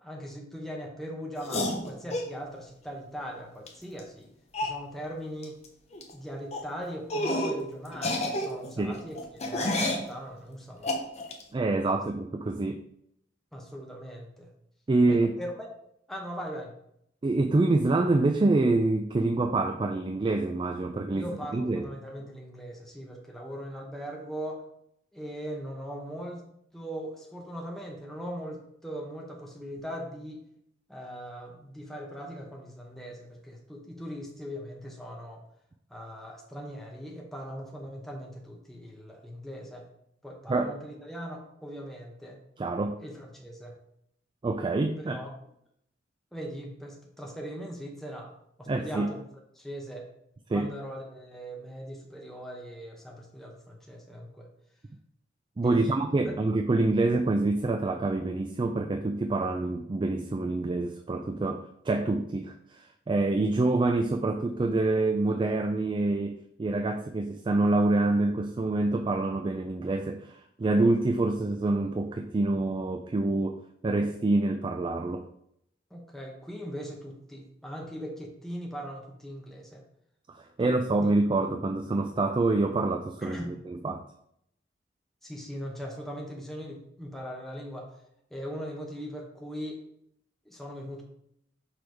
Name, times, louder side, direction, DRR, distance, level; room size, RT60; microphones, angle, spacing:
voice 1, 0.0-4.3 4.6-5.6 6.1-10.9 13.5-14.5 15.1-15.7 16.1-16.7 21.1-24.6 25.1-26.5 26.7-30.4 30.9-35.4 35.9-39.9 40.2-42.4 43.0-43.8 45.0-45.3 46.3-48.3 48.6-49.2 49.5-50.1 50.5-54.5 55.6-56.0 75.9-79.8 80.6-80.7 83.2-83.6 85.2-87.9 88.3-89.8 90.5-91.0, equal, ahead, -1 dB, 0.8 m, -40 dB
sound 1, 1.4-2.3 3.7-3.8 4.0-4.1 4.5-4.8 5.4-5.7 5.9-6.1 6.5-6.7 7.1-7.6 7.9-10.1 10.8-11.4, left 1 dB, 35° left, 0.7 m, -30 dB
voice 2, 11.5-12.8 14.9-15.3 17.2-21.3 21.5-21.9 40.5-40.7 42.6-43.0 44.4-45.2 48.7-49.1 50.5-50.7 55.6-75.3 80.3-84.0, right 2 dB, 25° right, 6 dB, 0.3 m, -26 dB
6.2 x 3.3 x 4.6 m, 0.73 s
head